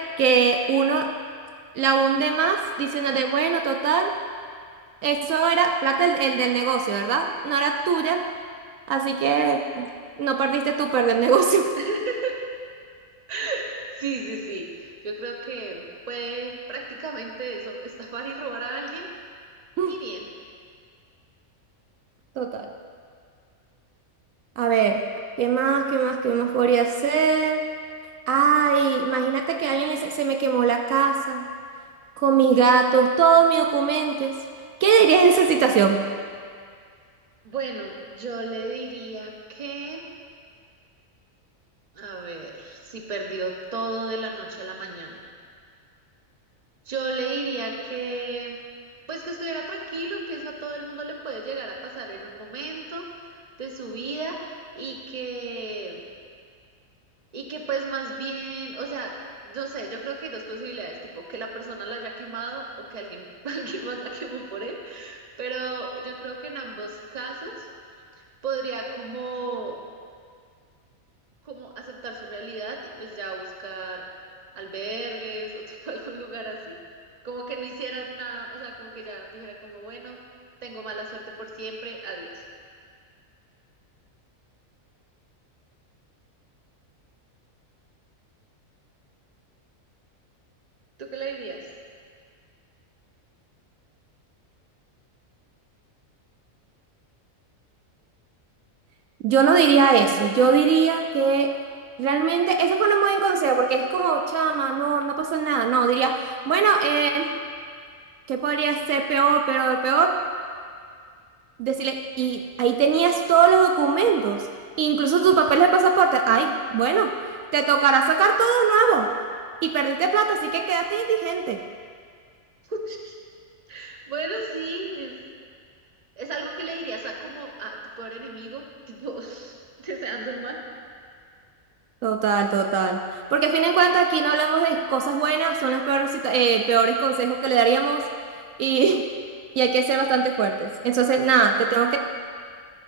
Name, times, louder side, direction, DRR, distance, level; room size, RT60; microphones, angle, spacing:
voice 1, 0.2-1.2 1.8-4.1 5.0-8.3 8.9-9.9 10.2-11.7 19.8-20.0 22.4-22.7 24.6-25.1 25.4-27.7 28.3-31.5 32.2-34.4 34.8-36.1 99.2-101.5 102.0-107.3 108.3-110.1 111.6-114.4 114.8-117.1 117.5-119.1 119.6-121.6 132.0-133.0 133.3-138.0 138.6-139.0 139.6-142.0, right 6 dB, 75° right, 4 dB, 1.0 m, -21 dB
voice 2, 11.8-12.3 13.3-13.7 14.0-19.1 19.9-20.3 37.4-40.0 41.9-45.2 46.9-48.6 49.1-56.1 57.3-59.1 59.4-61.0 61.3-62.6 62.9-67.7 68.4-69.8 71.4-74.0 74.5-76.8 77.2-80.2 80.6-82.3 91.0-91.6 122.7-123.1 123.7-125.1 126.2-130.6 141.3-141.5, right 3 dB, 35° right, 1 dB, 1.0 m, -33 dB
14.5 x 9.8 x 2.6 m, 2.1 s
omnidirectional pair, 1.4 m